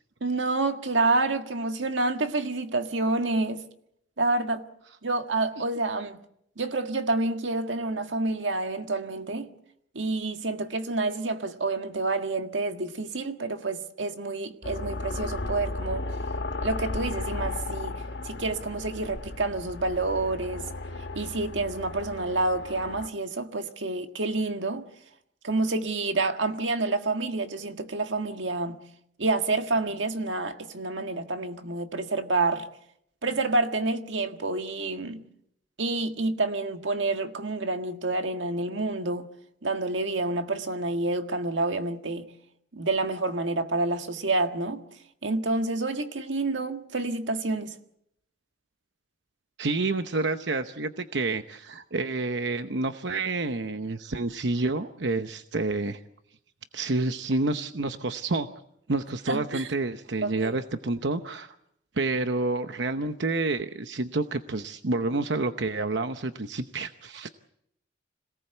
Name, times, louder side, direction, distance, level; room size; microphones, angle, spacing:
voice 1, 0.2-3.6 4.2-4.7 5.0-6.2 6.6-9.5 10.0-16.1 16.6-20.7 21.1-24.8 25.4-28.8 29.2-32.7 33.2-35.2 35.8-39.3 39.6-42.3 42.7-44.8 45.2-47.8 59.3-59.7 60.2-60.6, right 2 dB, 90° right, 1.7 m, -28 dB
sound 1, 14.6-23.1, left 2 dB, 65° left, 1.2 m, -35 dB
voice 2, 49.6-56.0 56.7-58.5 58.9-61.6 61.9-67.3, right 3 dB, 70° right, 0.9 m, -29 dB
26.5 x 18.5 x 8.0 m
head